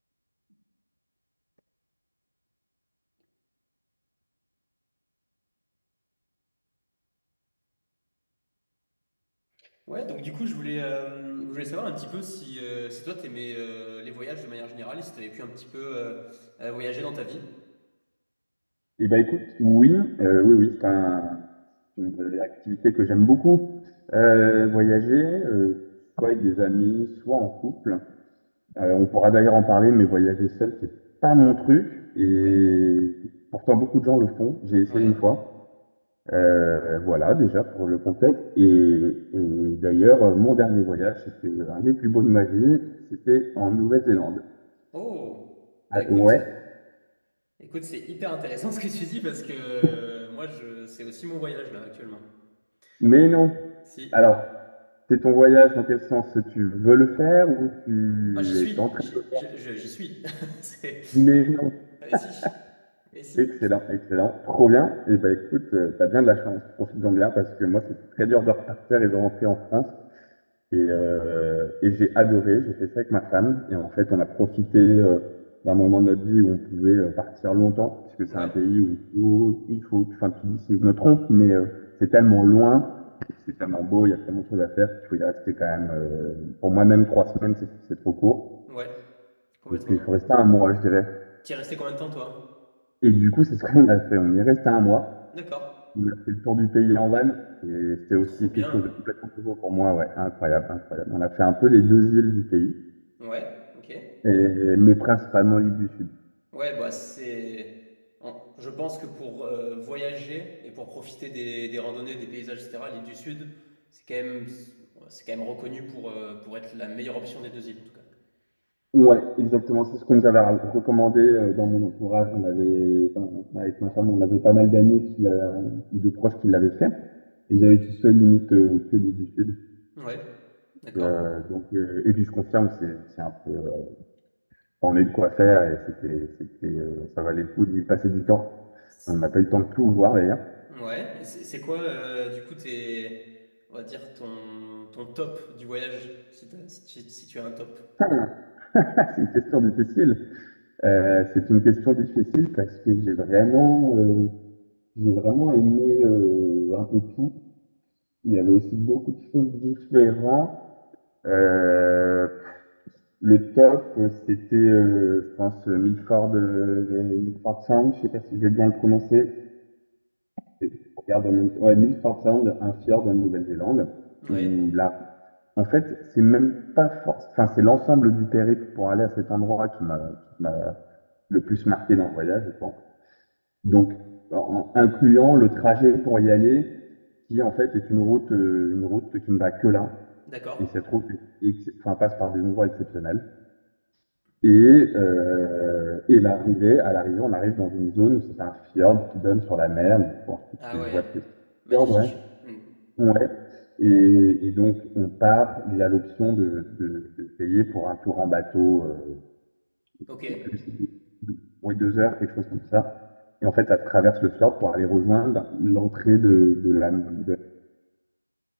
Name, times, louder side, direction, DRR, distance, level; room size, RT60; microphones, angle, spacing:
voice 1, 9.9-17.4 32.4-32.6 34.8-35.1 44.9-45.4 45.9-46.5 47.6-52.3 52.8-53.0 54.0-54.1 58.4-61.2 62.0-62.5 63.1-63.5 78.3-78.6 88.7-88.9 89.6-90.0 91.4-92.4 95.3-95.7 98.3-98.9 103.2-104.1 106.5-107.7 108.2-113.5 114.1-114.7 115.0-118.0 130.0-130.3 130.8-131.2 139.0-139.1 140.7-143.2 143.7-146.1 146.3-147.7 174.2-174.6 190.3-190.6 200.6-201.1 201.7-202.1 202.4-202.7 210.1-210.5, equal, 60° right, -1 dB, 1.7 m, -35 dB
voice 2, 19.0-21.5 22.0-23.6 24.1-25.8 26.2-28.0 28.8-30.7 31.2-31.9 32.2-33.1 33.5-35.4 36.3-41.2 41.4-42.8 43.3-44.4 45.9-46.4 49.8-49.9 53.0-53.5 54.1-54.4 55.1-58.9 59.3-59.4 61.1-61.7 62.1-62.5 63.4-67.8 68.2-68.6 68.9-69.9 70.7-75.2 75.6-77.9 78.2-81.7 82.0-82.9 83.6-87.6 88.1-88.4 89.7-91.1 93.0-95.1 96.0-98.9 99.4-102.7 104.2-106.1 118.9-126.9 127.5-129.5 130.9-133.9 134.8-138.5 139.1-140.4 148.0-148.3 148.6-150.5 150.8-154.3 155.0-157.3 158.2-160.5 161.2-162.6 163.2-169.3 170.6-170.7 171.1-173.9 174.3-174.9 175.6-175.9 176.1-180.7 181.3-182.7 183.6-183.9 184.3-186.7 187.3-189.9 190.9-191.6 191.8-193.2 194.4-200.4 200.7-201.0 201.7-202.1 203.0-203.3 203.8-209.2 210.8-210.9 211.3-212.9 213.4-217.4, equal, 75° right, 11 dB, 0.3 m, -19 dB
15.5 x 8.3 x 2.8 m, 1.3 s
figure-of-eight pair, 180°, 0 cm